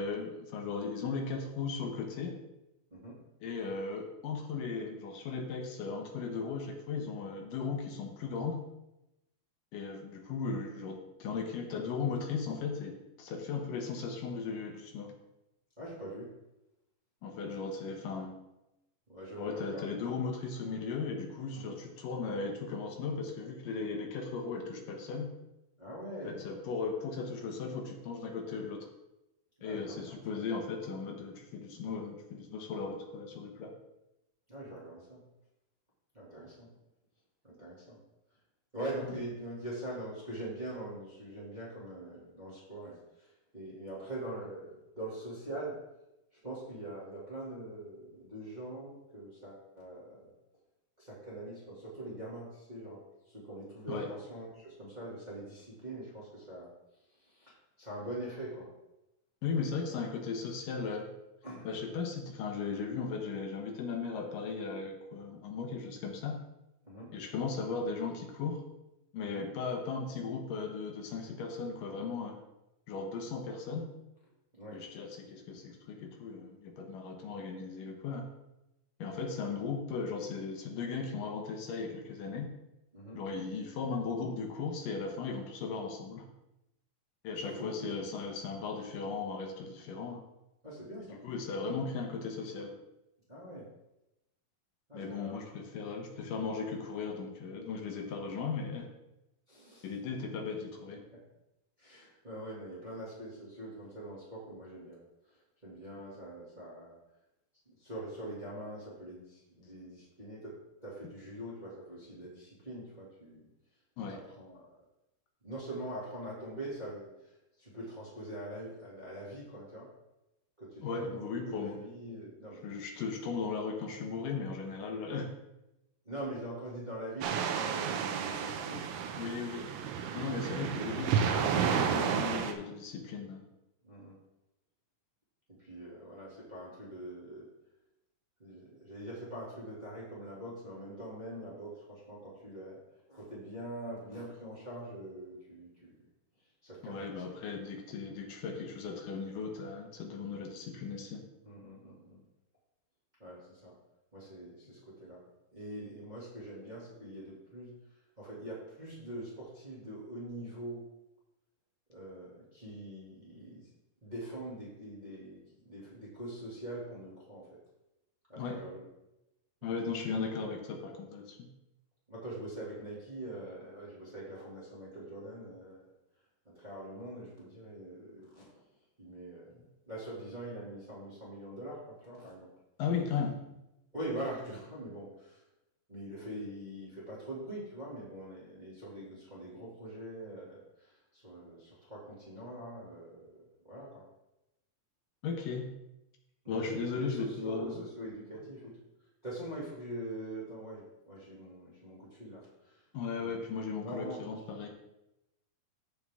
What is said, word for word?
Heu, enfin genre ils ont les quatre roues sur le côté Mhm. et euh, entre les genre sur les pecs, euh, entre les deux roues à chaque fois ils ont euh, deux roues qui sont plus grandes et euh, du coup euh, genre t'es en équilibre, t'as deux roues motrices en fait et ça te fait un peu les sensations du, du snow. Ah, j'ai pas vu. En fait genre c'est enfin Ouais, je, genre ouais, je t'as, t'as les regarderai. deux roues motrices au milieu et du coup genre, tu tournes euh, et tout comme en snow parce que vu que les, les quatre roues elles touchent pas le sol, Ah en fait ouais. pour, euh, pour que ça touche le sol faut que tu te penches d'un côté ou de l'autre. Et Ah, je euh, vais c'est regarder ça. supposé en fait en mode euh, tu fais du snow, euh, tu fais du snow sur la route quoi, sur du plat. Ah, je vais regarder ça. Intéressant. Intéressant. Ouais, donc il il y a ça dans ce que j'aime bien dans ce que j'aime bien comme euh, dans le sport et, et- et après dans le dans le social, je pense qu'il y a, il y a plein de, de gens que ça que ça canalise, quoi. Surtout les gamins, tu sais, genre ceux qui ont des troubles de Ouais. l'attention, des choses comme ça, ça les discipline et je pense que ça ça a un bon effet, quoi. Oui, mais c'est vrai que c'est un côté social. euh, Bah, je sais pas si, t- enfin, j'ai j'ai vu en fait, j'ai j'ai invité ma mère à Paris il y a quoi, un mois, quelque chose comme ça, Mhm, et je commence à voir des gens qui courent, mais mhm. pas, pas un petit groupe euh, de, de cinq six personnes, quoi, vraiment euh, genre deux cents personnes. Et Ouais. je dis, ah, c'est qu'est-ce que c'est que ce truc et tout, il n'y a pas de marathon organisé ou quoi. Et en fait, c'est un groupe, euh, genre, c'est c'est deux gars qui ont inventé ça il y a quelques années. Mhm. Genre, ils, ils forment un gros groupe de course et à la fin, ils vont tous se voir ensemble. Et à Ah, chaque c'est fois, c'est euh, c'est un, c'est un bar différent ou un resto différent. ah, c'est bien Et du ça. coup, ça a vraiment créé un côté social. Ah ouais. Ah, Mais c'est bon, moi je un... préfère, je préfère manger que courir, donc, euh, donc je les ai pas rejoints, mais, mais l'idée était pas bête, j'ai trouvé. Ouais, ouais, non, il y a plein d'aspects sociaux comme ça dans le sport que moi j'aime bien. J'aime bien, ça, ça, sur, sur les gamins, ça peut les, dis- les discipliner. Toi, tu as fait du judo, tu vois, ça fait aussi de la discipline, tu vois. Tu Ouais. apprends non seulement apprendre à tomber, ça, tu peux le transposer à la, à, à la vie, quoi, tu vois. Quand tu Ouais, deviens bah oui, dans la pour, vie, euh, non, je, je, te- je tombe dans la rue quand je suis bourré, mais en général, euh, non, mais quand on dit dans la vie, c'est dans la vraie vie. oui, oui. Non, non, mais c'est vrai que le judo, ça, ça demande énormément de, de discipline. Mhm. Et puis euh, voilà, c'est pas un truc de, j'allais dire, c'est pas un truc de taré comme la boxe, mais en même temps, même la boxe, franchement, quand tu l'as, quand t'es bien, bien pris en charge, euh, tu, tu, ça te Ouais, bah canalise, quoi. après, dès que t'es, dès que tu fais quelque chose à très haut niveau, t'as, ça te demande de la discipline aussi. Mm, mm, mm, mm. Ouais, c'est ça. Moi, c'est, c'est ce côté-là. Et, et moi, ce que j'aime bien, c'est qu'il y a de plus, en fait, il y a plus de sportifs de haut niveau euh, qui défendent des, des, des, des causes sociales qu'on ne croit, en fait, à Ouais, travers le monde. ouais, non, je suis bien d'accord avec toi par contre là-dessus. Moi, quand je bossais avec Nike, euh, ouais, je bossais avec la fondation Michael Jordan euh, à travers le monde, et je peux te dire, euh, il met, euh, là, sur dix ans, il a mis cent, cent millions de dollars, quoi, tu vois, par exemple. Ah oui, quand même. Oui, voilà, tu vois, mais bon, mais il le fait, il fait pas trop de bruit, tu vois, mais bon, on est, on est sur des, sur des gros projets euh, sur, sur trois continents, là, euh, voilà, quoi. Ok. Bon, je suis Des désolé, trucs je vais sociaux, devoir. socio-éducatifs et tout. De toute façon, moi, il faut que je... Attends, ouais, ouais j'ai mon, j'ai mon coup de fil, là. Ouais, ouais, puis moi j'ai mon coloc qui rentre Non, pareil.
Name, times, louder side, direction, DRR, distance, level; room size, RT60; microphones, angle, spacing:
voice 1, 0.0-2.3 3.4-8.6 9.7-15.1 17.2-18.3 19.4-25.3 26.2-28.9 29.6-33.7 39.0-39.1 53.9-54.1 59.4-61.1 61.6-66.3 67.1-68.6 69.1-72.4 72.9-73.9 74.7-78.2 79.0-82.5 83.2-86.3 87.2-90.2 91.2-92.7 94.9-98.9 99.8-101.0 114.0-114.2 120.8-121.8 122.6-125.3 129.2-129.7 130.1-133.4 146.8-151.2 168.4-168.6 169.6-171.5 182.8-183.4 195.2-195.7 196.5-197.9 202.9-204.7, left 5 dB, 75° left, 2 dB, 2.7 m, -37 dB
voice 2, 15.8-16.3 19.1-19.8 21.5-21.8 25.8-26.4 29.6-30.4 34.5-35.2 36.1-36.7 37.4-38.0 38.7-45.8 46.3-50.3 51.0-53.0 53.3-56.7 57.2-57.5 57.8-58.7 61.4-61.7 66.9-67.1 69.2-69.4 74.5-74.8 82.9-83.2 87.6-87.8 90.6-91.2 93.3-93.7 94.9-95.4 99.5-99.9 101.1-101.2 101.8-105.0 105.6-107.0 107.7-110.5 110.8-113.5 114.1-114.8 115.4-117.1 117.6-119.9 120.6-121.3 121.6-122.7 126.0-128.9 129.5-129.8 133.8-134.2 135.6-137.5 138.4-142.8 143.1-145.9 146.6-147.2 151.4-152.2 153.2-153.7 154.1-155.2 155.5-157.7 158.2-160.8 161.9-163.7 164.0-165.4 165.6-167.5 168.3-168.8 169.6-169.9 172.1-175.8 176.4-178.5 179.0-179.6 179.9-182.5 183.9-185.4 185.9-193.3 193.6-194.0 196.4-198.7 199.2-202.8 203.2-203.5 203.8-204.4, right 1 dB, 15° right, -7 dB, 1.9 m, -43 dB
sound 1, 127.2-132.5, right 7 dB, 80° right, 2.4 m, -31 dB
14.0 x 4.9 x 3.6 m, 0.91 s
omnidirectional pair, 4.0 m